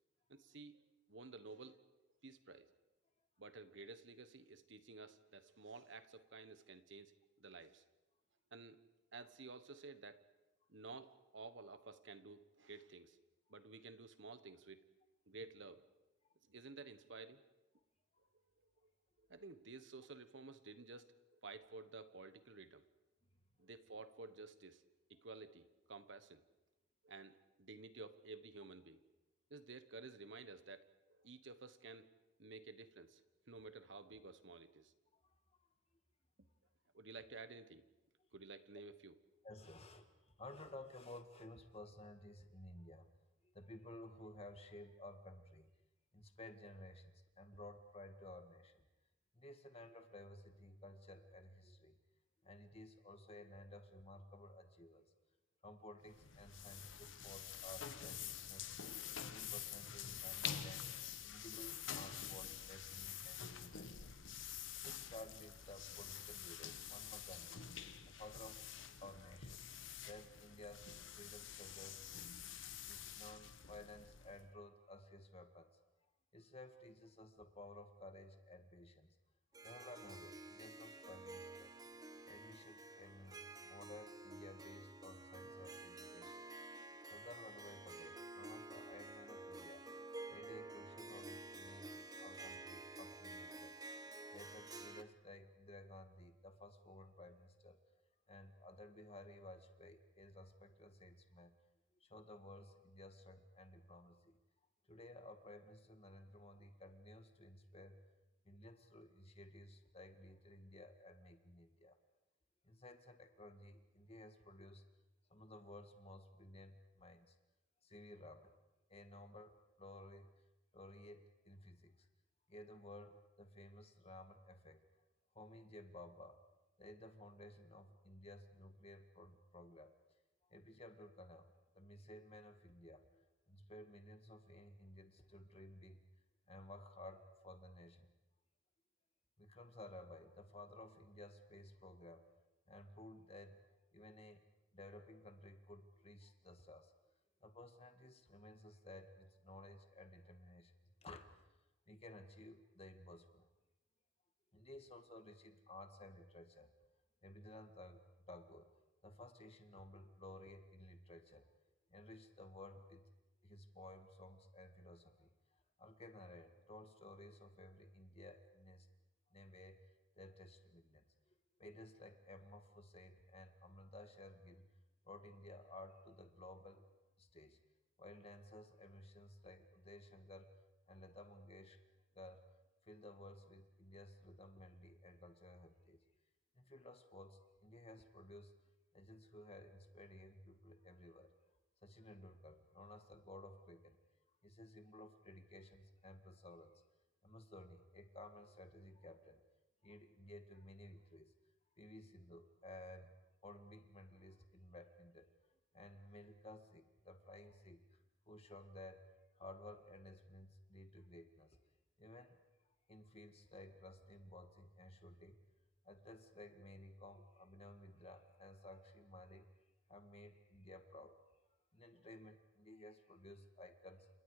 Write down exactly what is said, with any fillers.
And she won the Nobel Peace Prize. But her greatest legacy is teaching us that small acts of kindness can change the lives. And as she also said that not all of us can do great things, but we can do small things with great love. Isn't that inspiring? I think these social reformers didn't just fight for the political freedom, they fought for justice, equality, compassion, and dignity of every human being. Yes, their courage reminds us that each of us can make a difference, no matter how big or small it is. Would you like to add anything? Could you like to name a few? Yes, yes. I want to talk about famous personalities in India, the people who have shaped our country, inspired generations, and brought pride to our nation. India is a land of diversity, culture, and history, and it is also a land of remarkable achievers. From politics and science to sports, arts, and business, many personalities have made an indelible mark for destiny and humanity. Let's start with the political leaders. Mahatma Gandhi, the father of our nation, led India's freedom struggle with non-violence and truth as his weapons. His life teaches us the power of courage and patience. Jawaharlal Nehru, India's first Prime Minister, envisioned a modern India based on science and education. Sardar Vallabhbhai Patel, known as the Iron Man of India, played a crucial role in uniting our country after independence. Later, leaders like Indira Gandhi, the first woman Prime Minister, and Atal Bihari Vajpayee, a respected statesman, show the world India's strength and diplomacy. Today, our Prime Minister Narendra Modi continues to inspire millions through initiatives like Digital India and Make in India. In science and technology, India has produced some of the world's most brilliant minds. C V. Raman, a Nobel laureate laureate in physics, gave the world the famous Raman effect. Homi J. Bhabha laid the foundation of India's nuclear pro- program. A P J Abdul Kalam, the missile man of India, inspired millions of young Indians to dream big and work hard for the nation. Vikram Sarabhai, the father of India's space program, and proved that even a developing country could reach the stars. The personalities reminds us that with knowledge and determination, we can achieve the impossible. India is also rich in arts and literature. Rabindranath Tag- Tagore, the first Asian Nobel laureate in literature, enriched the world with his poems, songs, and philosophy. R K. Narayan told stories of every India in a, in a way that touched millions. Painters like M. F. Hussain and Amrita Shergill brought India art to the global stage, while dancers and musicians like Uday Shankar and Lata Mangeshkar filled the world with India's rhythm, melody, and cultural heritage. In field of sports, India has produced legends who have inspired young people everywhere. Sachin Tendulkar, known as the god of cricket, is a symbol of dedication and perseverance. M S Dhoni, a calm and strategic captain, led India to many victories. P V Sindhu, an Olympic medalist in badminton, and Milka Singh, the flying Sikh, who shown that hard work and discipline lead to greatness. Even in fields like wrestling, boxing, and shooting, athletes like Mary Kom, Abhinav Mitra, and Sakshi Malik have made India proud. In entertainment, India has produced icons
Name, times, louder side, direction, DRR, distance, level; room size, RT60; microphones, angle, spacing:
voice 1, 0.3-1.8 2.2-2.7 3.4-7.1 7.4-7.8 8.5-8.8 9.1-10.2 10.7-13.2 13.5-14.8 15.3-15.9 16.5-17.4 18.8-18.9 19.2-22.8 23.6-24.8 25.1-26.4 27.0-29.0 29.5-32.1 32.4-33.2 33.5-34.9 36.9-37.9 38.3-39.2, right 3 dB, 70° right, 12 dB, 1.3 m, -54 dB
voice 2, 39.4-43.1 43.4-45.7 46.1-48.9 49.3-52.0 52.4-55.1 55.6-58.7 59.2-60.9 61.2-64.3 64.7-67.6 68.1-68.6 69.0-69.6 70.0-72.0 72.9-75.7 76.3-79.2 79.6-81.7 82.2-86.5 87.1-89.9 90.3-93.7 94.3-97.8 98.3-101.5 102.0-104.4 104.9-108.0 108.4-112.0 112.6-114.8 115.3-117.4 117.8-118.5 118.9-120.3 120.7-122.1 122.5-124.8 125.4-126.4 126.8-129.9 130.5-136.0 136.5-138.1 139.4-142.3 142.7-144.4 144.7-146.9 147.4-151.5 151.9-153.5 154.5-156.7 157.2-158.7 159.0-161.5 161.9-163.0 163.4-168.9 169.3-169.8 170.2-171.3 171.6-174.7 175.0-176.8 177.2-177.6 178.0-180.5 180.9-181.8 182.1-182.4 182.8-186.0 186.6-188.5 188.9-191.3 191.8-194.0 194.4-196.7 197.2-199.4 199.8-201.3 201.8-203.1 203.4-205.3 205.7-208.0 208.3-209.1 209.3-211.6 212.0-212.4 212.9-215.4 215.8-219.5 219.9-221.2 221.7-224.1, left 1 dB, 30° left, 7 dB, 1.9 m, -56 dB
sound 1, 56.0-74.5, left 9 dB, 80° left, 1.3 m, -48 dB
Harp, 79.5-95.0, right 2 dB, 20° right, 1.1 m, -52 dB
30.0 x 27.5 x 5.0 m, 1.0 s
head